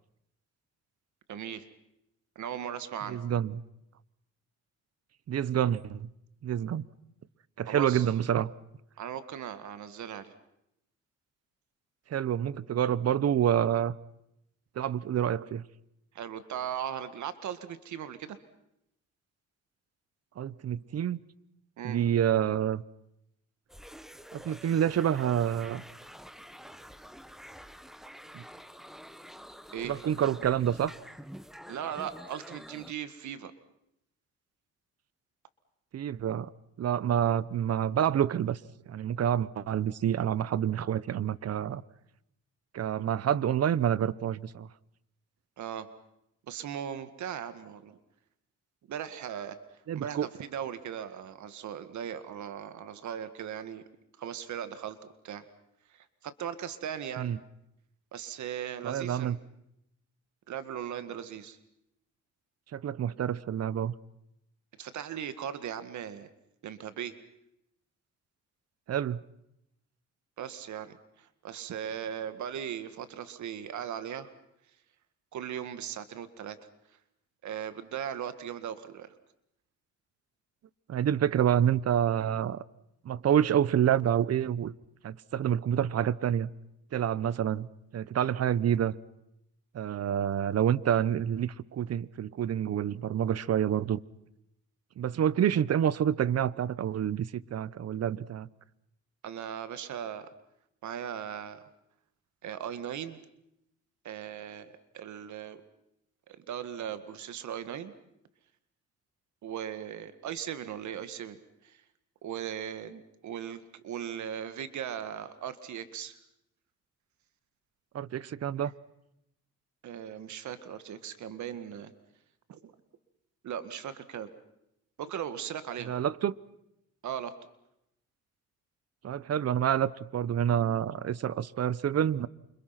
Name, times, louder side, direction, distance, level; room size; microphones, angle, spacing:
voice 1, 1.3-1.7 2.4-3.2 7.7-8.1 9.0-10.3 16.1-18.4 21.8-22.0 29.7-30.0 31.7-33.5 45.6-45.9 46.5-48.0 48.9-49.6 49.9-53.8 54.2-55.0 55.2-55.5 55.9-57.3 58.1-59.3 60.5-61.6 64.8-66.3 66.6-67.1 70.4-74.3 75.3-76.6 77.4-79.1 99.2-100.3 100.8-101.6 102.4-103.2 104.0-105.6 106.3-107.9 109.4-111.4 111.6-111.8 112.2-116.2 119.8-121.9 122.5-122.7 123.4-124.3 125.0-125.9 127.0-127.3, right 9 dB, 70° right, 2.0 m, -38 dB
voice 2, 3.1-3.6 5.3-6.1 6.4-6.8 7.6-8.5 12.1-13.9 14.8-15.6 20.4-21.2 21.8-22.8 24.3-25.8 28.3-28.4 29.8-30.9 35.9-36.5 36.8-38.6 38.9-41.8 42.7-44.7 49.9-50.3 57.2-57.4 58.8-59.4 62.7-63.9 68.9-69.2 80.9-82.6 83.0-84.7 85.0-86.5 86.9-87.7 87.9-88.9 89.7-94.0 95.0-98.5 117.9-118.7 125.9-126.3 129.0-132.3, right 10 dB, 55° right, 1.0 m, -28 dB
Alien Voices, 23.7-32.9, equal, ahead, 1.4 m, -48 dB
29.0 x 26.0 x 6.0 m
cardioid pair, 90°, 30 cm